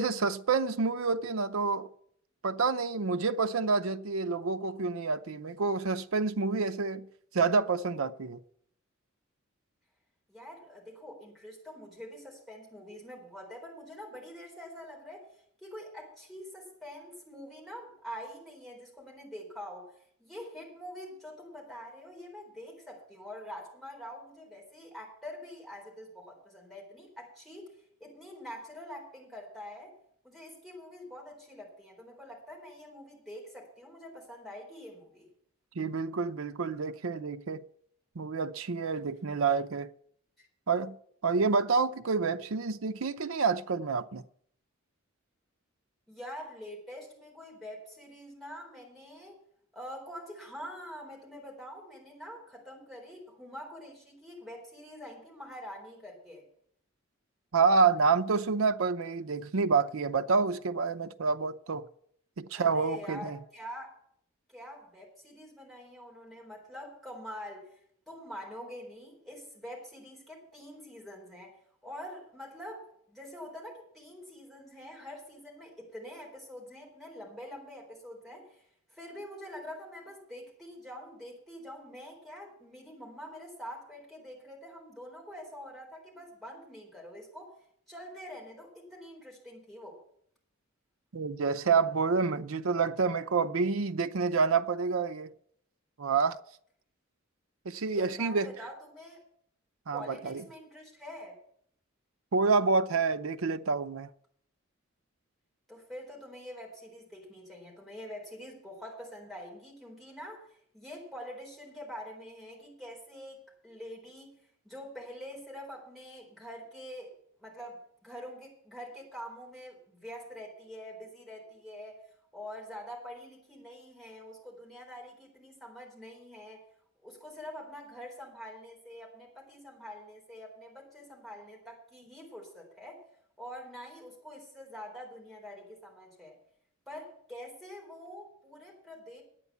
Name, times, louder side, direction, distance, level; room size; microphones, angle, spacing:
voice 1, 0.0-1.9 2.4-7.1 7.3-8.4 35.8-37.6 38.2-39.9 40.7-41.0 41.2-44.2 57.5-61.9 62.4-63.4 91.1-95.3 96.0-96.4 97.7-98.5 99.9-100.4 102.3-104.1, right 4 dB, 85° right, 0.6 m, -28 dB
voice 2, 10.3-15.3 15.6-30.0 30.2-35.3 40.4-40.5 46.1-49.4 49.7-56.5 62.5-64.0 64.5-67.8 68.1-71.6 71.8-87.6 87.9-90.0 98.0-99.2 99.9-101.4 105.7-114.3 114.6-122.0 122.3-126.6 127.0-133.1 133.4-136.4 136.9-139.2, equal, ahead, 4.1 m, -45 dB
9.8 x 9.0 x 8.2 m
head